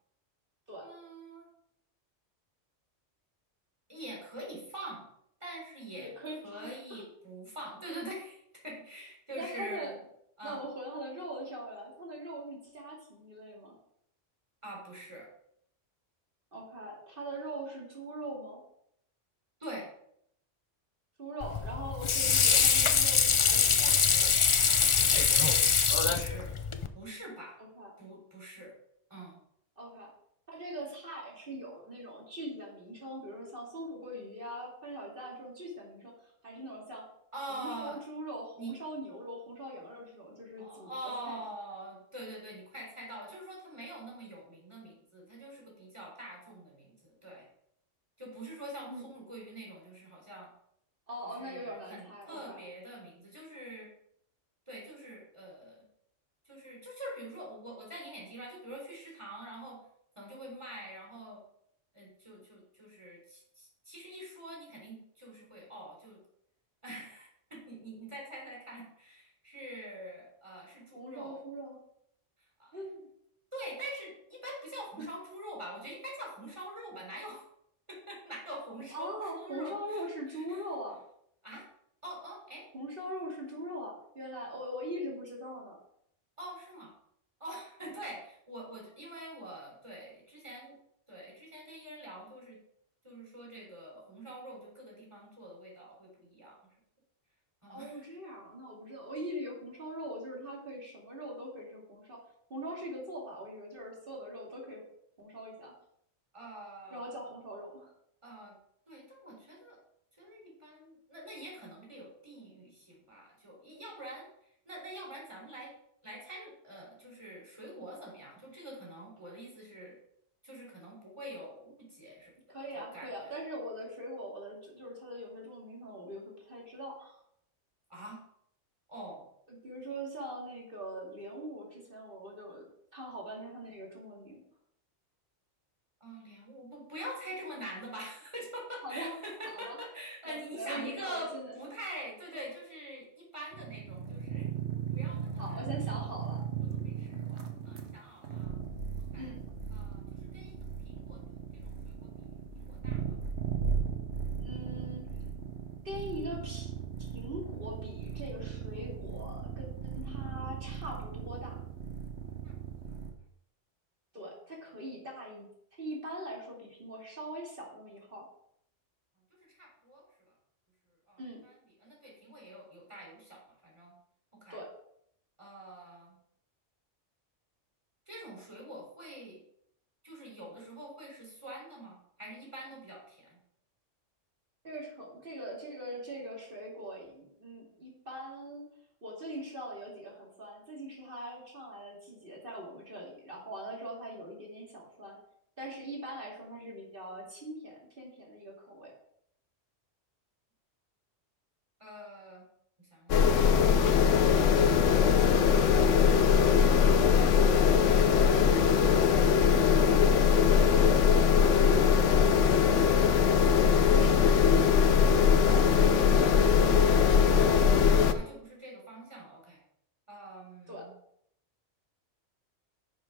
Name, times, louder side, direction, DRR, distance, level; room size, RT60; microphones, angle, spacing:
voice 1, 0.8-1.5 3.9-5.1 5.4-6.1 6.4-10.0 10.4-10.7 14.6-15.3 19.6-19.9 26.0-26.6 26.9-27.6 28.0-28.7 29.1-29.4 37.3-38.0 38.6-38.7 40.6-47.5 48.2-50.5 51.2-53.9 54.7-55.8 56.5-59.8 60.2-61.4 61.9-66.2 66.8-71.5 72.6-72.8 73.5-77.5 77.9-80.6 81.4-81.7 82.0-82.7 86.4-86.9 87.4-90.7 91.1-92.6 93.0-96.6 97.6-98.0 106.3-107.4 108.2-108.6 108.9-109.8 110.2-114.3 114.7-115.7 116.0-120.0 120.4-123.3 127.9-128.2 128.9-129.3 136.0-144.5 144.9-145.6 146.6-148.6 149.0-149.3 149.7-150.6 150.8-151.2 151.5-152.3 152.5-153.2 162.4-162.8 169.5-170.0 171.1-171.5 171.8-173.9 174.3-174.6 175.4-176.2 178.1-179.4 180.0-183.4 201.8-202.5 202.8-203.4 211.7-212.4 217.3-219.6 220.1-220.9, right 1 dB, 25° right, -3 dB, 3.9 m, -45 dB
voice 2, 6.0-7.1 9.4-9.9 10.4-13.8 16.5-18.6 21.2-23.9 27.6-27.9 29.8-30.1 30.5-37.1 37.5-41.4 48.9-49.1 51.1-52.6 70.9-71.8 72.7-73.1 78.9-81.0 82.7-85.8 97.7-102.2 102.5-104.8 105.2-105.7 106.9-107.9 122.5-127.2 129.5-134.4 138.8-139.1 139.5-139.8 140.2-141.6 145.4-146.4 149.2-149.4 154.4-155.1 155.8-156.7 157.0-159.7 159.9-161.6 164.1-165.5 165.8-168.3 171.2-171.4 174.5-174.7 184.6-188.6 189.0-195.2 195.6-198.9 213.9-214.5 215.1-216.9 220.7-220.9, right 1 dB, 45° right, -2 dB, 2.9 m, -42 dB
Water / Sink (filling or washing), 21.4-26.9, left 6 dB, 45° left, 0.4 m, -24 dB
sound 1, 143.5-163.1, right 7 dB, 65° right, 1.4 m, -37 dB
sound 2, 203.1-218.1, left 7 dB, 80° left, 1.0 m, -22 dB
10.0 x 7.1 x 3.7 m, 0.71 s
omnidirectional pair, 1.2 m